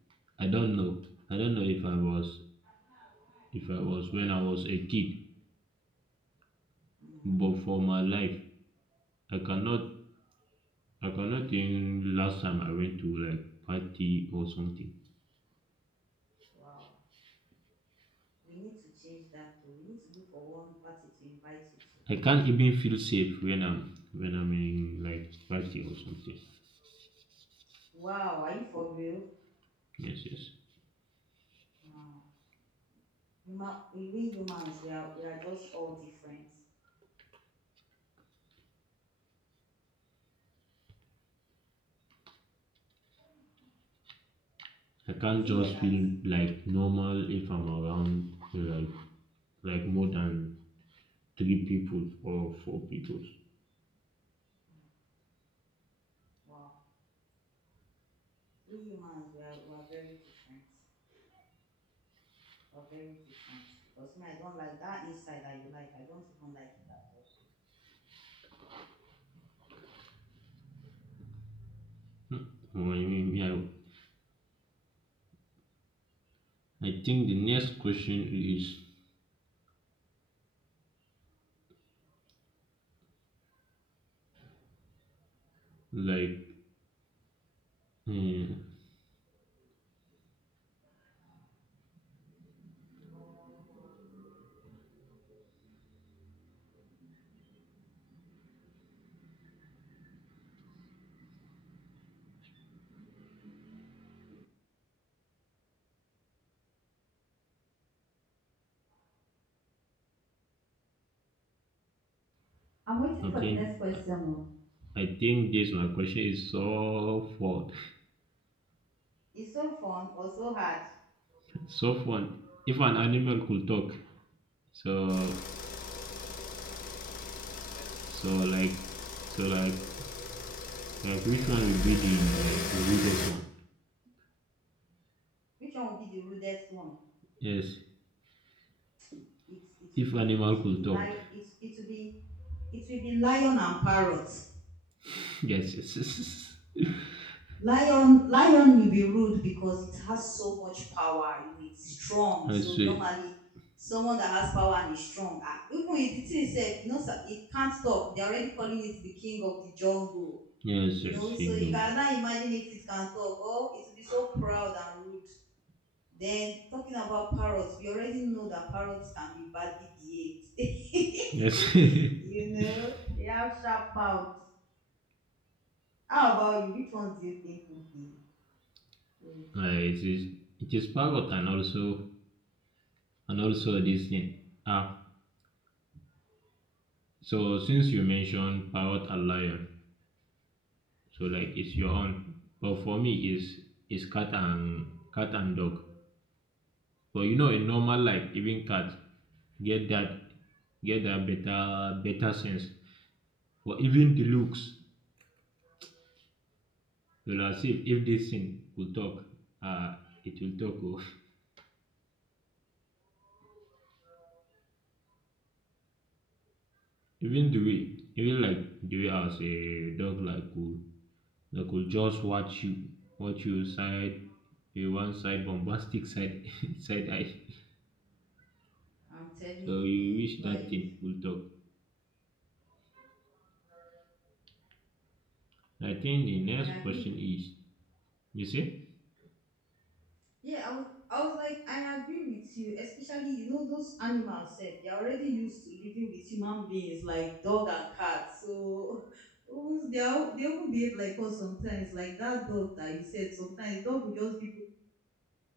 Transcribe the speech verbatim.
I don't know. I don't know if I was if I was when I was a kid, but for my life, I cannot I cannot think last time I went to like party or something. Wow. We need to change that too. We need to look for one party to invite you to. I can't even feel safe when I'm when I'm in like party or something. Wow, are you for real? Yes, yes. Wow. Human, we, we humans, we are, we are just all different. I can't Do you get just that? feel like normal if I'm around like like more than three people or four people. Wow. We humans, we are, we are very different. We are very different. Because me, I don't like that inside that you like. I don't even like it at all. Oh, I mean, yeah, I think the next question is like, uh, I'm waiting I for the next think question. Oh. I think this my question is so fun, It's so fun or so hard. so fun. If an animal could talk, so so like so like like which one will be the like the rudest one? Which one will be the rudest one? Yes, It's it will if be it animal will be could talk. lion. It it will be it will be lion and parrot. Yes, yes, yes. Lion lion will be rude because it has so much power. You know, it's strong. I So swear. normally, someone that has power and is strong, ah, even if the thing itself, you know, so- it can't talk. They're already calling it the king of the jungle. Yes, You know, yes, so you single. can now imagine if it can talk. Oh, it will be so proud and rude. Then talking about parrots, we already know that parrots can be badly behaved. Yes. You know, they have sharp mouths. How about you? Which ones do you think would be rude? Uh, it is it is parrot and also and also this thing. Ah, so since you mentioned parrot and lion, so like it's your own. But for me, is is cat and cat and dog. But you know, in normal life, even cat get that get that better better sense. But even the looks, you'll as if if this thing could talk, uh it will talk. Oh. Even the way, even like the way as a dog like could that could just watch you, watch you side, a one side bombastic side side eye. I'm telling So you, you wish that like thing will talk. I think the I next agree. question is, you see, Yeah, I was I was like, I agree with you, especially you know those animals self, they're already used to living with human beings like dog and cat. So almost they are, they even behave like us sometimes. Like that dog that you said, sometimes dog will just be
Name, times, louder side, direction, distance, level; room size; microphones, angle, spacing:
voice 1, 0.4-2.4 3.5-5.2 7.2-8.4 9.3-9.9 11.0-14.9 22.1-26.4 30.0-30.5 34.8-34.9 44.6-44.7 45.1-49.1 49.6-50.5 51.4-53.3 63.3-63.7 68.1-68.9 69.7-70.1 70.6-71.7 72.3-72.5 72.7-73.7 76.8-78.8 85.9-86.4 88.1-88.7 92.6-94.5 97.0-97.1 100.0-100.1 103.0-104.4 113.2-113.7 114.9-117.9 121.5-124.1 124.7-125.4 128.1-128.8 129.3-130.6 130.9-133.5 137.4-137.8 139.1-139.3 139.9-141.2 145.0-147.6 151.8-152.0 152.5-153.0 160.6-161.8 164.1-164.2 171.3-173.0 179.5-182.1 183.3-184.3 184.7-185.0 187.2-189.7 191.2-192.2 192.6-193.6 193.9-195.9 197.1-199.0 199.6-200.2 200.8-202.7 203.7-204.7 205.8-205.9 207.3-209.2 209.6-210.0 210.2-211.1 214.2-214.3 217.2-220.9 221.5-222.9 223.2-224.2 224.8-227.6 229.7-231.5 233.0-233.1 233.7-234.0 235.8-237.5 238.3-238.8, right 2 dB, 25° right, 0.4 m, -31 dB
voice 2, 19.0-20.9 21.2-21.6 27.9-29.2 31.9-32.2 33.4-35.9 36.2-36.4 45.4-45.8 56.5-56.7 58.7-60.1 62.7-63.1 63.5-63.6 64.0-67.0 112.9-114.4 119.3-120.8 135.7-136.9 139.5-139.6 140.1-140.3 140.7-141.1 141.7-142.1 142.9-144.4 147.6-153.3 153.8-160.4 161.0-162.6 162.9-163.7 164.0-165.2 166.1-170.3 170.6-171.3 172.3-174.3 176.1-178.1 179.2-179.4 229.1-230.0 230.4-230.6 236.5-237.1 240.4-254.6, right 1 dB, 85° right, 1.6 m, -32 dB
sound 1, 125.1-133.3, left 3 dB, 40° left, 0.6 m, -37 dB
8.7 x 3.4 x 4.2 m
head